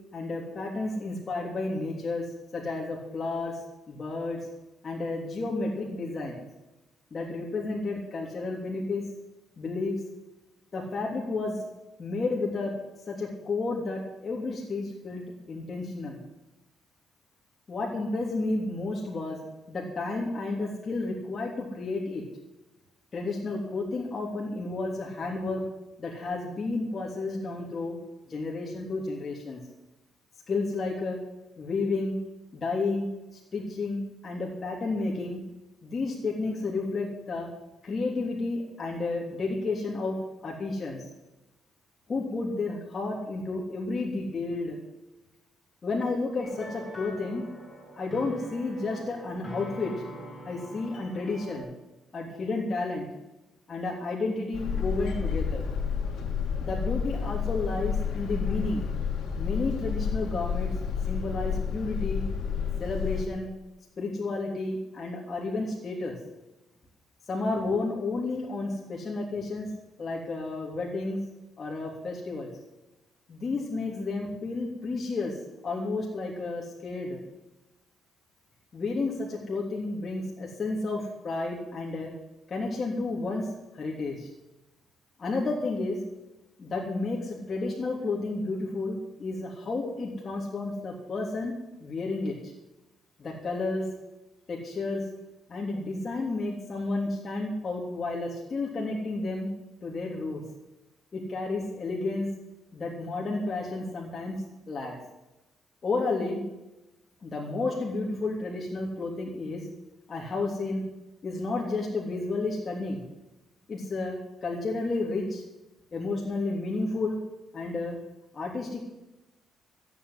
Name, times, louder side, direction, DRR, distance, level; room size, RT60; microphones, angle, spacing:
voice 1, 0.1-2.2 2.5-3.6 3.9-4.4 4.8-6.3 7.1-9.0 9.6-10.0 10.7-11.6 12.0-12.7 13.1-16.2 17.7-19.4 19.7-22.2 23.1-25.6 26.0-28.0 28.3-29.6 30.5-31.2 31.6-32.2 32.5-33.1 33.3-35.4 35.8-37.5 37.8-40.1 40.4-41.0 42.1-44.8 45.8-47.4 48.0-49.9 50.4-51.7 52.1-53.0 53.7-55.6 56.6-58.9 59.4-60.7 61.1-62.2 62.8-63.5 64.0-66.2 67.2-69.7 70.0-71.2 71.6-72.5 73.3-75.4 75.6-77.2 78.7-82.1 82.5-83.5 83.7-84.3 85.2-86.0 86.6-91.5 91.8-92.4 93.2-93.8 94.5-95.1 95.5-99.5 99.8-100.4 101.1-102.3 102.7-104.4 104.7-104.9 105.8-106.4 107.2-109.7 110.1-110.8 111.2-113.0 113.7-115.4 115.9-117.2 117.5-117.9 118.3-118.8, left 3 dB, 40° left, -2 dB, 3.1 m, -31 dB
sound 1, 46.4-51.6, equal, 20° left, 6.3 m, -43 dB
sound 2, 54.5-63.3, left 6 dB, 75° left, 2.7 m, -30 dB
14.5 x 8.2 x 9.8 m, 1.0 s
cardioid pair, 90°, 0 cm